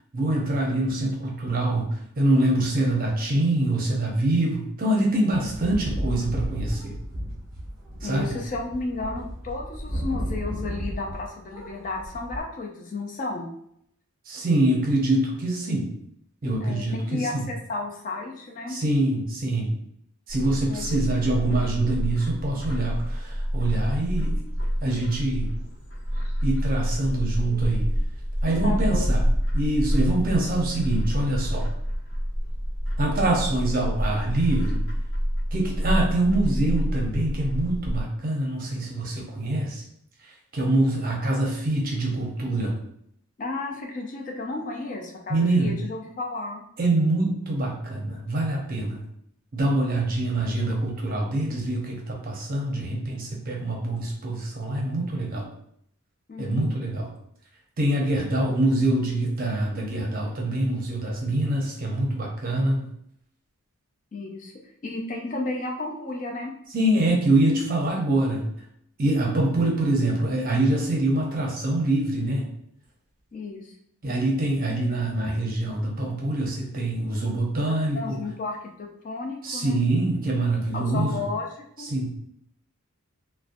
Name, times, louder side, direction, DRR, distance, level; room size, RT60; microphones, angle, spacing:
voice 1, 0.1-7.0 8.0-8.4 14.3-15.9 16.4-17.5 18.7-19.7 20.3-24.4 24.8-25.5 26.4-27.9 28.4-29.2 29.5-31.7 33.0-34.8 35.5-39.8 40.5-42.7 45.3-45.8 46.8-49.0 49.5-55.5 56.4-57.1 57.8-62.9 66.7-68.5 69.0-72.5 74.0-78.2 79.4-81.2 81.9-82.1, right 1 dB, 40° right, -1 dB, 0.6 m, -25 dB
sound 1, 5.3-11.2 11.5-12.4, equal, 10° right, 1.0 m, -33 dB
voice 2, 8.0-13.5 16.6-18.8 20.7-21.1 24.2-24.3 28.6-29.2 43.4-46.6 56.3-56.7 64.1-64.5 64.8-66.5 73.3-73.7 77.9-79.8 80.7-81.9, left 3 dB, 35° left, 1 dB, 0.3 m, -33 dB
Bird, 20.3-38.0, equal, 55° left, 1.1 m, -27 dB
2.7 x 2.1 x 2.4 m, 0.70 s
head